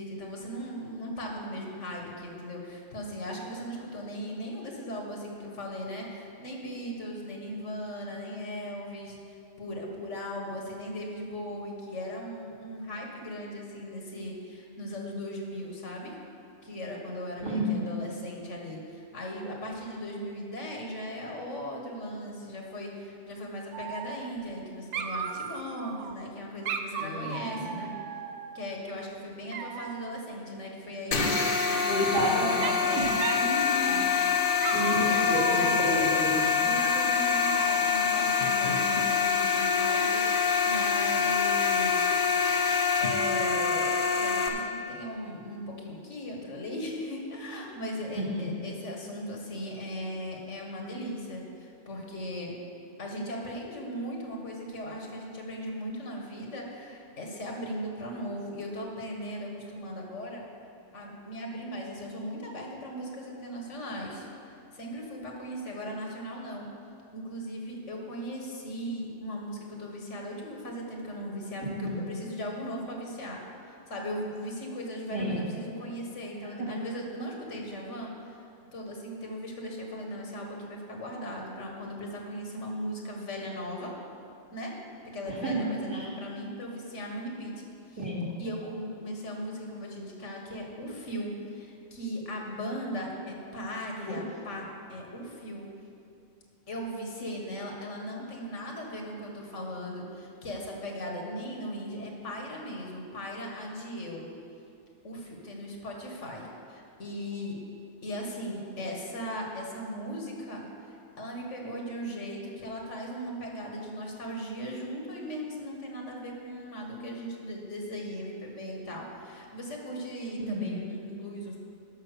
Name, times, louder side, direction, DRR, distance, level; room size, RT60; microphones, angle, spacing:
voice 1, 0.0-16.1 16.6-27.9 28.5-32.3 32.6-34.0 34.7-35.8 36.6-52.5 53.0-60.4 60.9-64.3 64.7-66.7 67.1-73.4 73.7-78.4 78.7-83.9 84.5-84.7 85.1-87.5 87.9-88.1 88.4-95.7 96.7-104.2 105.0-107.6 108.0-121.6, equal, 85° left, 0 dB, 1.8 m, -38 dB
voice 2, 17.4-17.7 27.0-27.7 31.9-32.6 32.9-33.1 34.7-36.6 48.1-48.5 71.6-72.0 75.1-75.4 76.6-76.7 85.3-85.6 85.9-86.2 88.0-88.3 94.1-94.2 120.4-120.8, equal, 20° right, -5 dB, 2.3 m, -30 dB
Dog, 23.7-24.6 24.9-26.1 26.7-28.7 29.5-30.2 31.6-32.2 32.6-32.9 33.2-33.5 33.8-34.3 34.6-36.1 36.8-38.0, right 6 dB, 80° right, 0.9 m, -37 dB
sound 1, 31.1-44.5, left 6 dB, 50° left, 1.1 m, -25 dB
12.5 x 5.8 x 6.6 m, 2.6 s
omnidirectional pair, 1.2 m